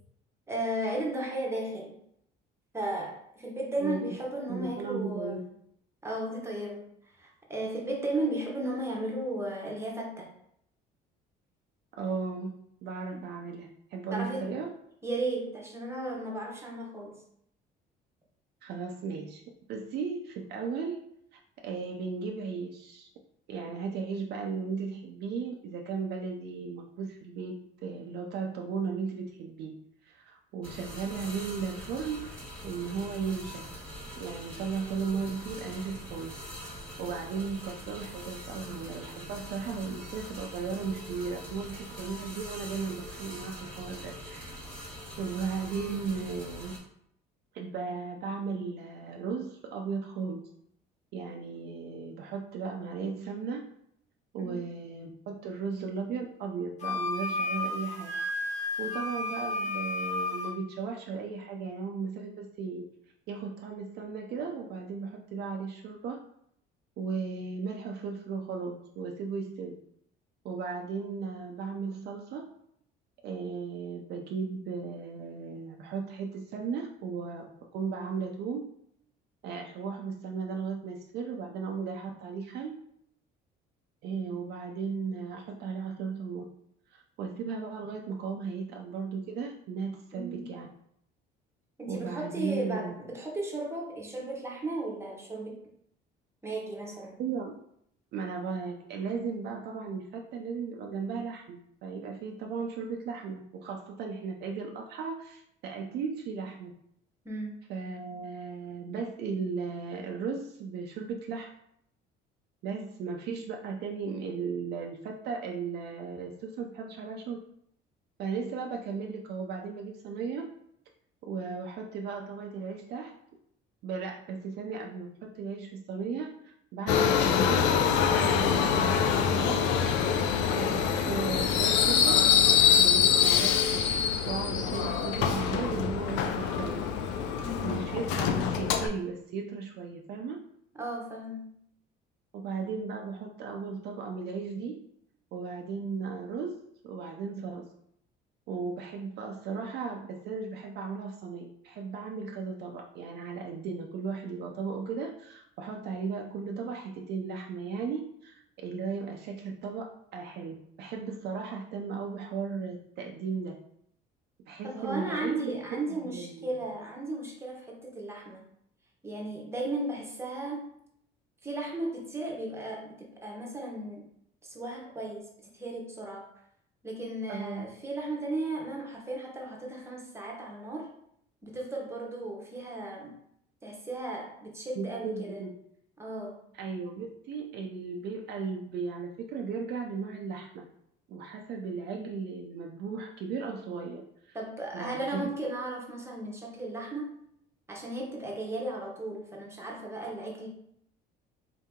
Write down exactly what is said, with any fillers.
آه عيد الضحية داخل، ففي البيت دايما مم. بيحبوا ان هم كل عام وانت ياكلوا. طيب. اه دي طيبة. آه في البيت دايما بيحبوا ان هم يعملوا آه، اللي هي فتة. اه، بعرف بعملها، تحب اقول لك تعرفي؟ الطريقة؟ يا ريت عشان انا ما بعرفش عنها خالص. خلاص ماشي، بصي في الاول آه بنجيب عيش. يعني هاتي عيش بقى اللي انت تحبيه، اذا كان بلدي مخبوز في البيت آه، اللي هو بتاع الطابونة اللي انت بتحبيه، وشغلي عليه الفرن ان هو ينشف. يعني يطلع كل ما اللي فيه يبقى ناشف خالص. وبعدين كسري حاجات أول ما بحطها بصراحة بس تبقى صغيرة مش كبيرة، ممكن تعملها دي وأنا دايما بتخانق معاها في الحوار ده. وبعدين آه، ب- بعمل آه، رز أبيض خالص. يعني بحط بقى معلقة سمنة، مم. وبحط الرز الأبيض أبيض بقى من غير شعرية ولا أي حاجة. وطبعا بقى ب- ما بيتشوحش ولا أي حاجة، يعني هو مسافة بس ي- ياخد طعم السمنة كده. وبعدين بحط بقى عليه الشوربة وملح وفلفل وخلاص واسيبه يستوي. وبعدين آه، بعمل صلصة. أه بجيب أه بحط حتة سمنة وبكون بقى عاملة توم. آه، أشوحه بالسمنة ده لغاية ما يصفر، وبعدين أقوم جاي أحط عليه خل. أه وبعدين آه، أحط عليه عصير طماطم، وأسيبها بقى لغاية ما قوامها يتقل برضو كده إنها تتسبك مم. يعني. انتي بتحطي وبعدين بعد بتحطي شوربة شوربة لحمة ولا شوربة ماجي مثلا؟ أيوة، ما أنا بقى لازم بقى طبعا الفتة لازم يبقى جنبها لحمة، فيبقى فيه طبعا شوربة لحمة، وخاصة إحنا في عيد الأضحى فأكيد في لحمة. مم. فبس ال- الرز بشوربة لحم، بس ما فيش بقى تاني ال- الفتة ال- الصلصة ما بتحطش عليها شوربة. فأنا لسه بقى بكمل لك أهو. بعدين بجيب صينية و- وأحط بقى طبقة العيش تحت. ب- لا بس ثانية، قبل ما أحط العيش في الصينية بعمل كمية وشوية زبدة ومعلقة زيت، وأقعد أقلب كده على النار إن هو يطرى شوية. مش يطرى مش يتقلي، بس يطرى شوية، فاهمة؟ اه فاهم. وبعدين بقى بحط أول طبقة من العيش دي، وبعدين رز، وبعدين صلصة. وبحب بقى الصراحة، بس أنا مش بحب أعملها في صينية، بحب أعمل كذا طبق يعني على قدنا، كل واحد يبقى طبقه كده. وأحط عليه بقى كل طبق حتتين لحمة يعني، اللي هو يبقى شكل الطبق آه، حلو. بحب الصراحة أهتم أوي بحوار التقديم ده، طب بحس هو إن انا العيش عندي عندي ياخد مشكلة عندي مشكلة في حتة اللحمة. يعني دايما بحسها في لحمة بتتسلق بيبقى بتبقى مثلا سواها كويس بتتهري بسرعة، لكن اه. آه، في لحمة تانية مهما حرفيا حتى لو حطيتها خمس ساعات على النار بتفضل برضو فيها، تحسيها بتشد قوي كده. اه. ايوه بصي ال... بيبقى ال... بي... على فكره بيرجع لنوع اللحمه، وحسب العجل المذبوح كبير او صغير. طب هل انا فعشان ممكن اعرف مثلا من شكل اللحمة؟ عشان هي بتبقى جاية لي على طول، فانا مش عارفة بقى العجل.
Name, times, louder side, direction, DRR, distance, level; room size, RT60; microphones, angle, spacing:
voice 1, 0.5-2.0 2.7-5.4 6.0-6.9 7.2-10.3 13.1-13.2 14.1-14.5 15.0-17.2 54.4-54.6 90.1-90.5 91.8-95.6 96.4-97.2 107.2-107.6 137.4-137.8 140.8-141.5 164.6-168.4 169.0-170.7 171.4-174.1 174.4-176.3 176.8-180.9 181.4-183.2 183.6-185.4 186.0-186.4 194.3-197.2 197.7-200.5, right 2 dB, 15° right, -1 dB, 1.0 m, -35 dB
voice 2, 3.8-4.1 4.5-5.4 12.0-12.5 12.8-14.7 18.6-19.4 19.7-21.0 21.3-23.1 23.5-27.5 27.8-29.8 30.0-32.3 32.6-33.7 34.2-36.3 37.0-44.8 45.2-46.7 47.5-50.4 51.1-53.7 54.3-58.1 58.8-62.9 63.3-66.2 67.0-69.8 70.4-72.4 73.2-78.7 79.4-82.8 84.0-86.4 86.9-90.7 91.9-92.9 97.2-97.5 98.1-106.7 107.7-111.5 112.6-117.4 118.2-120.5 121.2-123.1 123.8-127.7 127.9-129.7 130.3-132.2 132.8-133.9 134.3-136.8 137.6-140.4 142.3-144.8 145.3-146.6 146.8-147.7 148.5-163.6 164.5-166.5 177.3-177.7 184.8-185.5 186.5-190.7 191.1-194.4 194.7-195.3, right 5 dB, 65° right, 1 dB, 0.5 m, -36 dB
sound 1, 30.6-46.8, equal, 5° left, 1.5 m, -43 dB
Wind instrument woodwind instrument, 56.8-60.5, left 2 dB, 40° left, 1.2 m, -32 dB
Subway metro underground, 126.9-138.9, left 8 dB, 85° left, 0.5 m, -25 dB
3.9 x 2.8 x 3.6 m, 0.70 s
cardioid pair, 125°, 18 cm